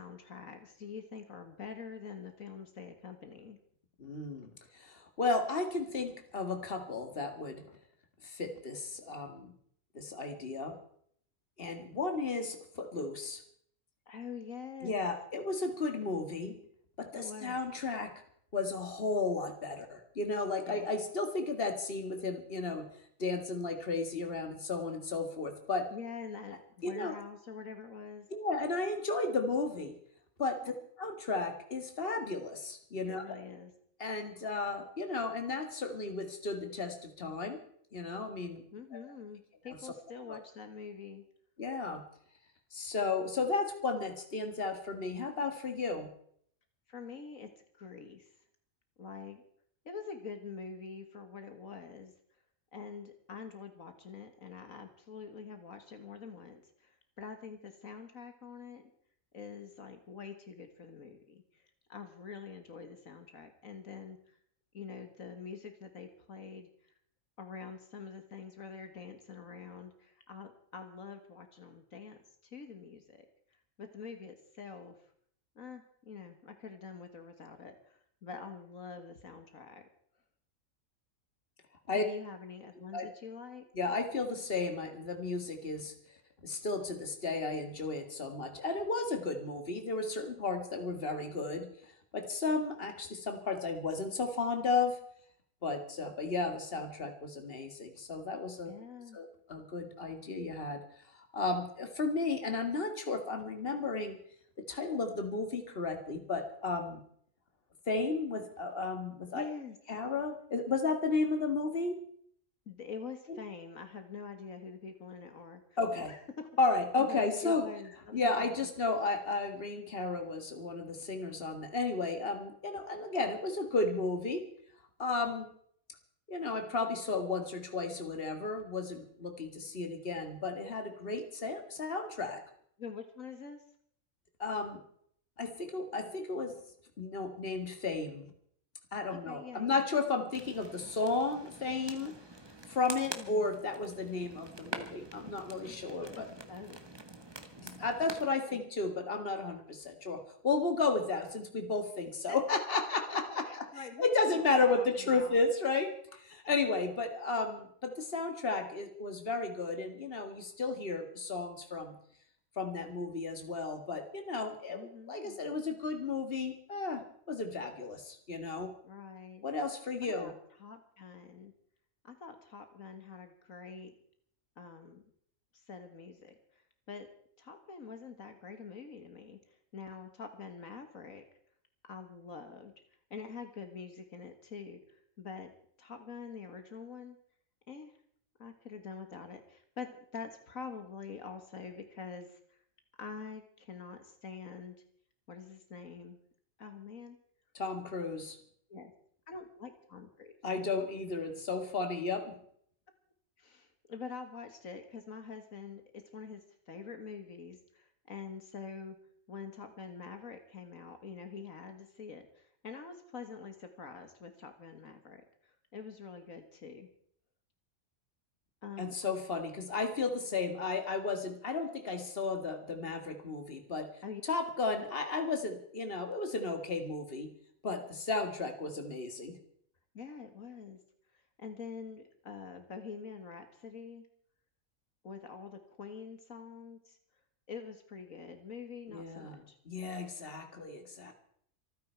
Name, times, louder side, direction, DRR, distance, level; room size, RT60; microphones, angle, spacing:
voice 1, 0.0-3.6 14.1-15.0 17.1-17.6 20.7-20.9 25.9-28.3 30.6-30.7 33.1-33.7 38.7-41.2 46.9-47.5 47.8-48.3 49.0-49.4 49.9-52.1 52.7-58.8 59.3-61.6 61.9-64.4 64.7-66.9 67.4-73.3 73.5-75.1 75.6-79.9 81.9-83.7 98.6-99.2 109.3-109.8 112.7-115.8 116.1-116.5 117.0-118.7 132.8-133.6 139.1-139.9 143.2-143.5 145.6-146.8 148.5-148.6 152.3-152.4 153.1-153.2 153.5-155.4 156.3-156.4 164.7-165.4 168.8-169.5 170.0-170.3 170.6-171.5 172.0-173.9 174.6-175.0 175.7-176.6 176.9-177.1 177.4-181.2 181.9-182.7 183.1-185.5 185.8-187.2 187.7-187.9 188.4-192.6 193.0-194.8 195.3-196.2 196.6-197.2 198.7-198.9 199.3-200.3 203.4-209.0 209.3-216.9 218.6-218.9 224.0-224.2 224.8-224.9 229.9-230.8 231.1-234.1 235.0-237.0 237.5-239.6 239.9-240.1, left 6 dB, 75° left, 7 dB, 2.0 m, -46 dB
voice 2, 4.0-7.7 8.2-9.5 9.9-10.8 11.6-13.4 14.8-16.6 17.0-18.1 18.5-22.9 23.2-25.9 26.8-27.2 28.3-30.0 30.4-33.4 34.0-37.6 37.9-38.6 38.9-39.0 40.3-40.4 41.6-42.0 42.7-46.1 81.9-82.0 82.9-83.1 83.7-85.9 86.4-91.7 92.1-95.0 95.6-98.7 99.1-100.8 101.3-104.2 104.6-107.0 107.9-109.5 109.9-112.0 113.3-113.4 115.8-116.1 116.6-117.6 118.1-124.5 125.0-125.5 126.3-132.4 134.4-134.8 135.4-136.6 137.0-138.3 138.9-142.2 142.7-146.3 147.6-153.7 154.0-162.0 162.6-168.7 169.4-170.3 197.6-198.4 200.4-202.4 218.8-223.9 224.3-227.3 227.6-229.4 238.9-239.4 239.7-241.1, left 3 dB, 45° left, 6 dB, 2.1 m, -33 dB
sound 1, 140.3-148.3, right 2 dB, 20° right, 1.4 m, -46 dB
26.0 x 9.7 x 4.6 m, 0.63 s
omnidirectional pair, 1.4 m